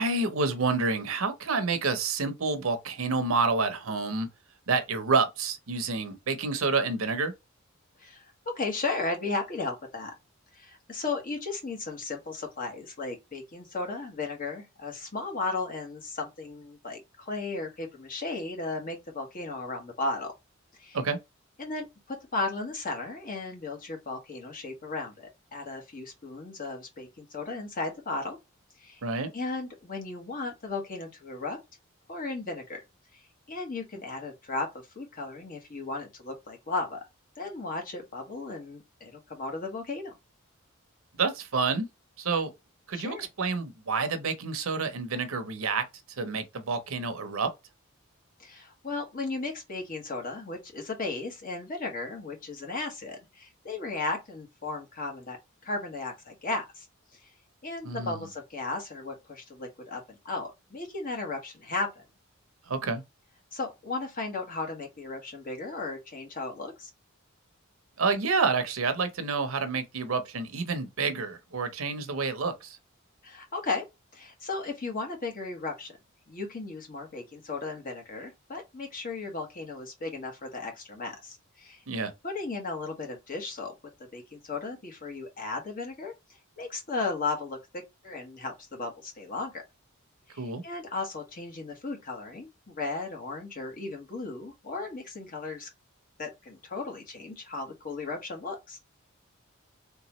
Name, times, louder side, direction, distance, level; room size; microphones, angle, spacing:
voice 1, 0.0-4.3 4.7-7.3 20.9-21.2 29.0-29.3 41.1-41.9 42.2-42.5 42.9-45.8 46.2-47.5 57.8-58.3 62.7-63.0 68.0-72.8 81.9-82.1 90.4-90.6, right 4 dB, 75° right, 0.7 m, -28 dB
voice 2, 8.0-10.1 10.5-20.3 20.8-21.0 21.6-28.4 28.8-29.0 29.3-31.6 32.1-32.8 33.5-34.7 34.9-37.0 37.4-40.1 42.9-43.3 48.4-55.4 55.6-56.9 57.2-57.3 57.6-62.0 63.5-66.9 73.2-73.9 74.1-76.0 76.3-81.8 82.2-83.7 84.1-86.1 86.6-89.6 90.3-95.7 96.2-98.8, left 3 dB, 40° left, 1.2 m, -35 dB
3.4 x 3.0 x 3.0 m
head